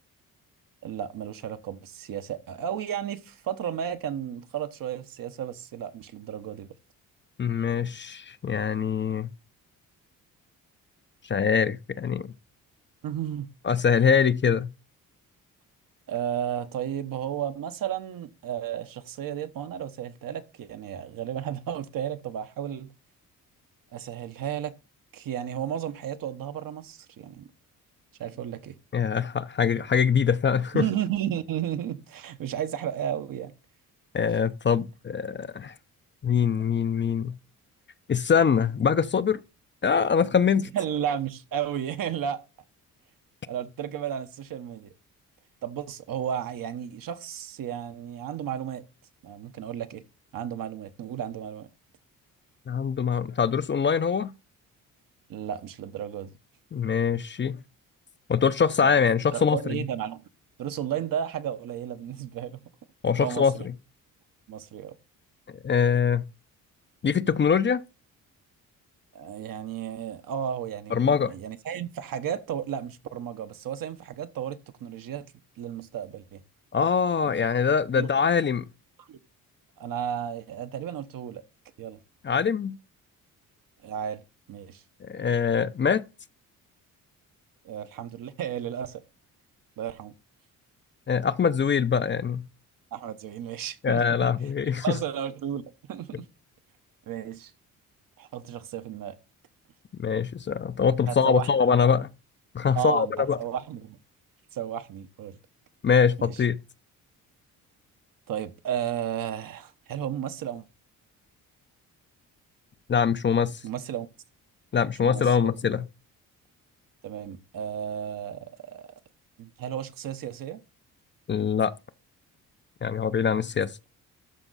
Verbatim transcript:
لا ملوش علاقة بالسياسة، أو يعني في فترة ما كان خرج شوية في السياسة، بس لا مش للدرجة دي برضه. مش يعني، مش عارف يعني. أسهلها لي كده. آه طيب، هو مثلا آه الشخصية ديت، ما هو أنا لو سهلتها لك يعني غالبا هبقى قلتها لك، طب هحاول أسهلها لك. يعني هو معظم حياته قضاها بره مصر يعني، مش عارف أقول لك إيه. يعني ح- حاجة حاجة جديدة فعلا. مش عايز أحرقها أوي يعني. آه، طب آه، مين مين مين استنى، بهجة الصابر. آه أنا خمنت. لا مش قوي. لا، أنا قلت لك ابعد عن السوشيال ميديا. طب بص، هو يعني شخص يعني عنده معلومات، ممكن أقول لك إيه، عنده معلومات، نقول عنده معلومات. عنده مع... بتاع دروس أونلاين هو؟ لا مش للدرجة دي. ماشي. ما تقولش شخص عام، دروس يعني شخص الدرجة دي مصري. ده معلومة، دروس اونلاين ده حاجة قليلة بالنسبة له. هو هو شخص مصري. مصري. مصري اه. آه، ليه في التكنولوجيا؟ يعني اه هو يعني برمجة. يعني ساهم في حاجات طو... لا مش برمجة، بس هو ساهم في حاجات طورت التكنولوجيات للمستقبل يعني. آه يعني ده ده ده عالم. انا تقريبا قلته لك، يلا. عالم. عارف ماشي. آه مات. آه، الحمد لله. للأسف. الله يرحمه. آه أحمد زويل بقى يعني. احمد زويل ماشي. يا لهوي. خلاص انا قلته لك. ماشي. حط شخصية في دماغك. ماشي سهل. طب انت بتصعب هتسوحني. بتصعب انا بقى. اه هصعب انت انا بقى. هتسوحني. هتسوحني بقول. ماشي ماشي. حطيت. طيب آه هل هو ممثل او لا مش ممثل. ممثل او ممثل؟ لا مش مش ممثل ولا ممثل. ممثلة. تمام. آه هل هو شخصية سياسية؟ لا يعني هو بعيد عن السياسة.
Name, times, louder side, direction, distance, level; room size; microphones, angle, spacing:
voice 1, 0.8-6.7 13.0-13.5 16.1-22.9 23.9-24.7 25.1-27.5 28.2-28.8 30.7-33.5 40.7-42.4 43.5-44.9 45.6-48.8 49.2-50.0 50.3-51.7 55.3-56.3 58.8-58.9 59.3-60.2 60.6-62.6 63.2-63.7 64.5-64.9 69.1-75.3 75.6-76.4 77.2-77.3 77.9-78.1 79.0-79.2 79.8-81.4 81.8-82.0 83.8-84.2 84.5-84.8 87.6-89.0 89.8-90.1 92.9-94.3 94.8-95.6 95.9-96.2 97.1-97.5 98.2-99.2 101.1-101.5 102.7-104.0 104.5-105.4 106.2-106.3 108.3-110.7 113.6-114.1 115.0-115.5 117.0-118.9 119.4-120.6, right 9 dB, 65° right, 1.1 m, -33 dB
voice 2, 7.4-9.3 11.2-12.3 13.6-14.7 28.9-30.8 34.1-35.7 36.2-37.4 38.1-39.4 39.8-40.7 52.7-54.3 56.7-57.6 58.3-59.8 63.0-63.5 65.6-66.2 67.0-67.8 70.9-71.3 76.7-78.6 82.2-82.8 85.0-86.0 91.1-92.5 93.8-95.0 100.0-102.1 102.5-103.4 105.8-106.6 112.9-113.6 114.7-115.8 121.3-121.7 122.8-123.7, left 6 dB, 30° left, 0.6 m, -23 dB
13.0 x 4.4 x 4.0 m
supercardioid pair, 75°, 36 cm